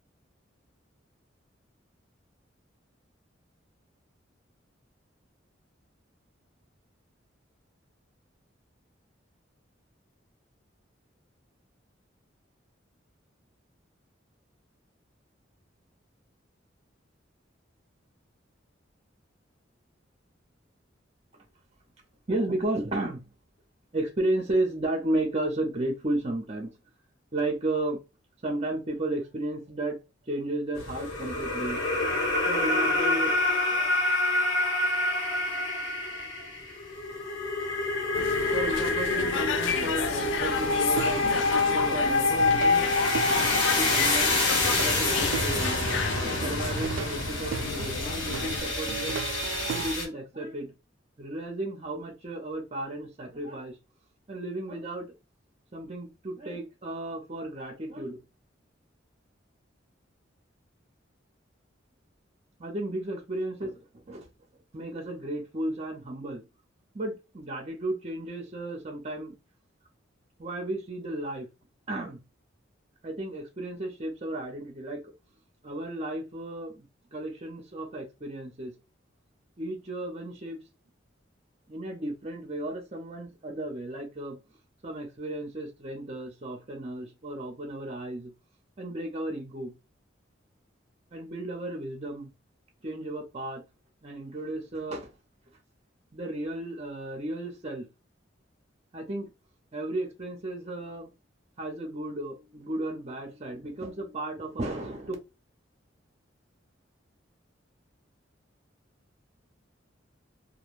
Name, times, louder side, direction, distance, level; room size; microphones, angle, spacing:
voice 1, 22.3-23.3 23.9-26.7 27.3-28.0 28.4-30.0 30.3-31.8 32.5-33.4 33.7-34.0 38.5-41.3 41.6-42.9 43.8-44.4 44.8-45.8 46.2-49.2 49.7-50.7 51.2-53.8 54.3-55.1 55.7-58.2 62.6-64.3 64.7-66.5 66.9-69.4 70.4-71.5 71.9-72.2 73.0-75.0 75.6-76.8 77.1-78.7 79.6-80.6 81.7-84.4 84.8-88.3 88.8-89.7 91.1-92.3 92.8-93.6 94.0-95.1 96.1-97.9 98.9-99.3 99.7-101.1 101.6-105.1, right 1 dB, 35° right, 0.6 m, -33 dB
Chaos & Screams, 30.8-50.0, left 2 dB, 90° left, 1.1 m, -27 dB
sound 1, 38.1-48.6, left 7 dB, 70° left, 0.3 m, -32 dB
Plucked string instrument, 40.2-50.0, right 7 dB, 75° right, 0.3 m, -37 dB
2.3 x 2.2 x 3.0 m
head